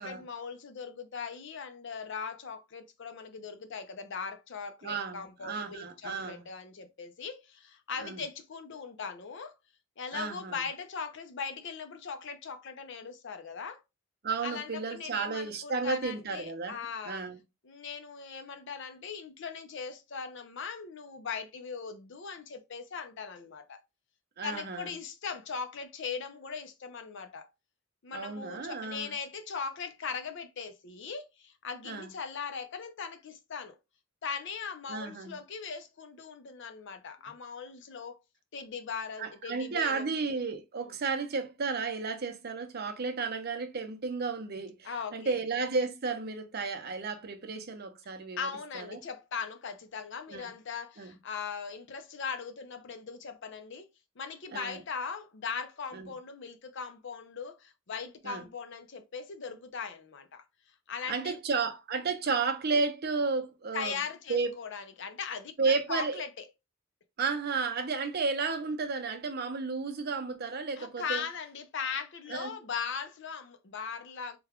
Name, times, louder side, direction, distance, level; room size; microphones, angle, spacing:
voice 1, 0.0-9.5 10.0-13.8 14.4-17.2 17.6-23.8 24.4-27.5 28.0-33.8 34.2-38.2 38.5-40.1 40.8-40.9 44.8-45.4 48.4-53.9 54.2-60.4 60.9-61.4 63.7-66.3 70.8-74.4, left 6 dB, 60° left, 0.6 m, -39 dB
voice 2, 4.8-6.4 8.0-8.2 10.1-10.6 14.2-16.8 17.1-17.4 24.4-24.9 28.1-29.1 31.9-32.1 34.9-35.4 39.2-48.5 48.7-49.0 50.3-50.5 51.0-51.1 54.5-54.8 55.9-56.1 58.2-58.4 61.1-64.0 64.3-64.5 65.6-66.2 67.2-71.2 72.3-72.5, right 4 dB, 50° right, 0.6 m, -33 dB
3.3 x 2.3 x 3.5 m
head